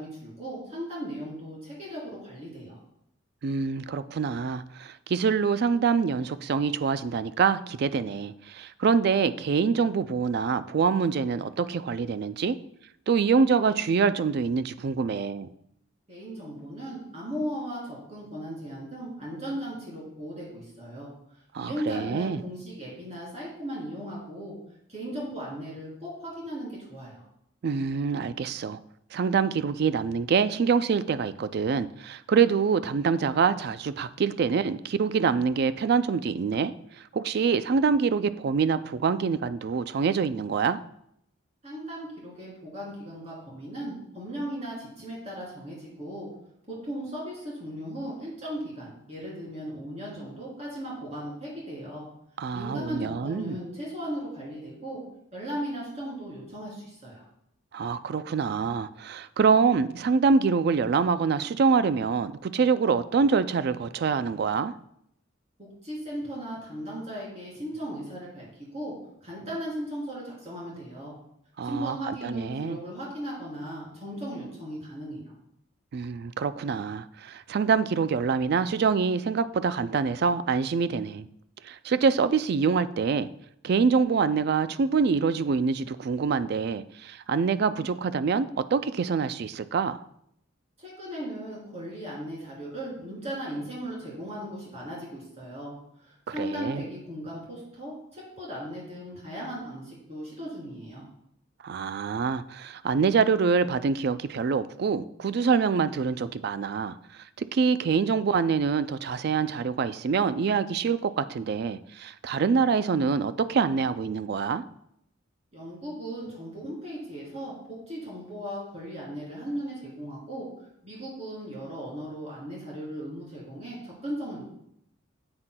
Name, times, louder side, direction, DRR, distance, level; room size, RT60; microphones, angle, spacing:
voice 1, 0.0-2.8 16.1-21.1 21.6-24.5 24.9-27.2 41.6-46.3 46.7-52.1 52.5-55.0 55.3-57.2 65.6-68.9 69.2-71.2 71.6-75.3 90.8-101.0 115.5-120.5 120.8-124.5, equal, 35° right, -5 dB, 3.4 m, -37 dB
voice 2, 3.4-12.6 13.1-15.5 21.5-22.4 27.6-28.8 29.1-36.7 37.1-40.8 52.4-53.6 57.7-64.7 71.6-72.0 72.2-72.8 75.9-81.3 81.6-83.3 83.6-90.0 96.3-96.8 101.6-107.0 107.4-114.6, right 5 dB, 55° right, 14 dB, 0.3 m, -25 dB
9.6 x 7.8 x 2.2 m, 0.75 s
head